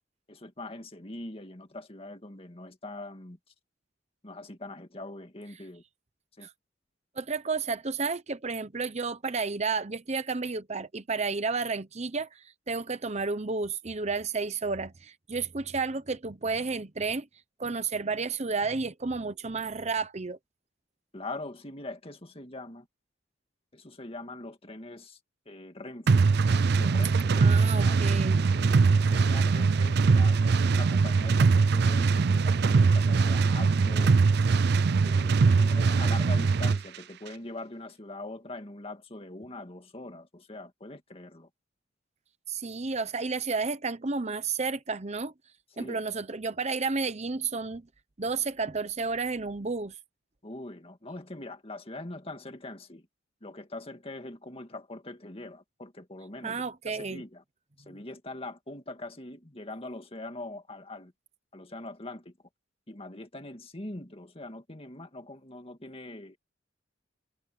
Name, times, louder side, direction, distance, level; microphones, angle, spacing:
voice 1, 0.3-3.4 4.2-5.8 6.4-6.5 21.1-22.9 23.7-25.2 25.5-26.2 26.8-34.2 35.0-41.5 45.8-46.0 50.4-53.1 53.4-57.4 57.9-61.1 61.5-62.3 62.9-66.4, left 2 dB, 30° left, 2.1 m, -42 dB
voice 2, 7.2-17.3 17.6-20.4 27.4-28.4 42.5-45.3 45.8-47.9 48.2-50.0 56.4-57.2, right 4 dB, 35° right, 0.9 m, -31 dB
sound 1, 26.1-36.8, right 4 dB, 60° right, 0.4 m, -22 dB
head